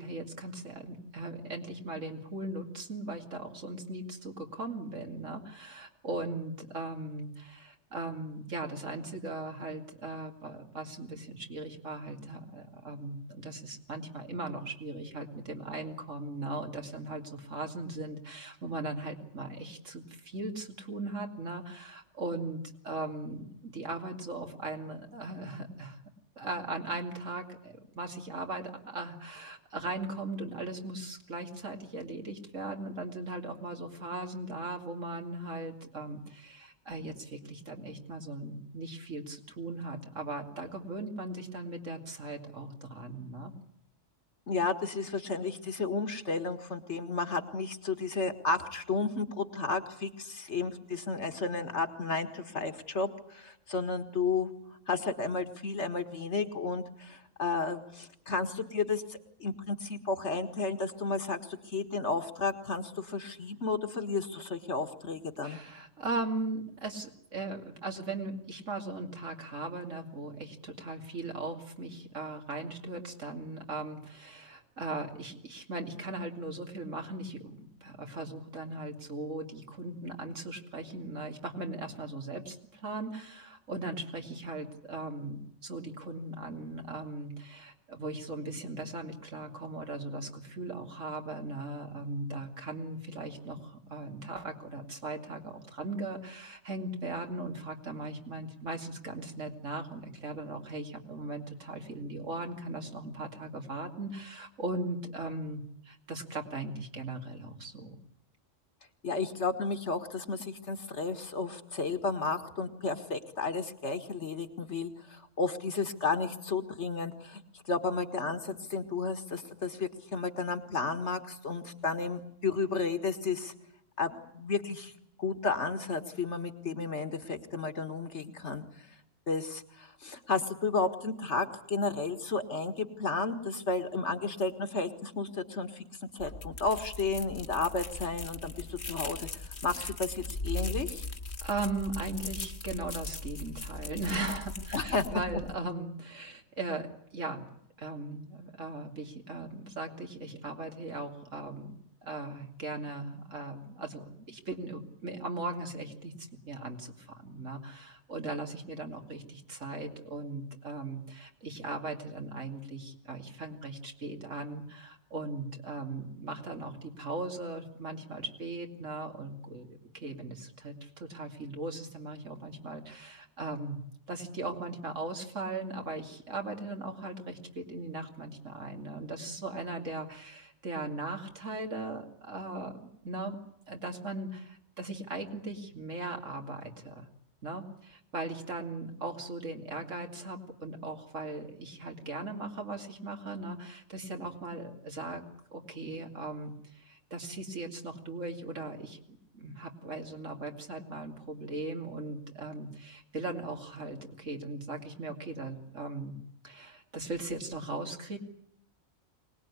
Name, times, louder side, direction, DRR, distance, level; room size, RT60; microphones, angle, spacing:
voice 1, 0.0-26.0 26.4-43.5 65.4-108.0 139.8-139.9 141.4-147.4 147.8-173.8 174.1-183.4 183.7-187.1 187.4-195.2 195.5-199.0 199.3-206.2 206.4-208.2, right 2 dB, 75° right, 4 dB, 3.1 m, -38 dB
voice 2, 44.5-54.5 54.9-65.6 109.0-117.4 117.7-123.5 124.0-124.9 125.2-128.6 129.3-135.8 136.1-141.0 144.7-145.1, left 4 dB, 65° left, 7 dB, 2.1 m, -32 dB
sound 1, 136.2-145.6, left 3 dB, 45° left, 1.5 m, -39 dB
24.0 x 19.5 x 9.8 m, 0.72 s
omnidirectional pair, 1.3 m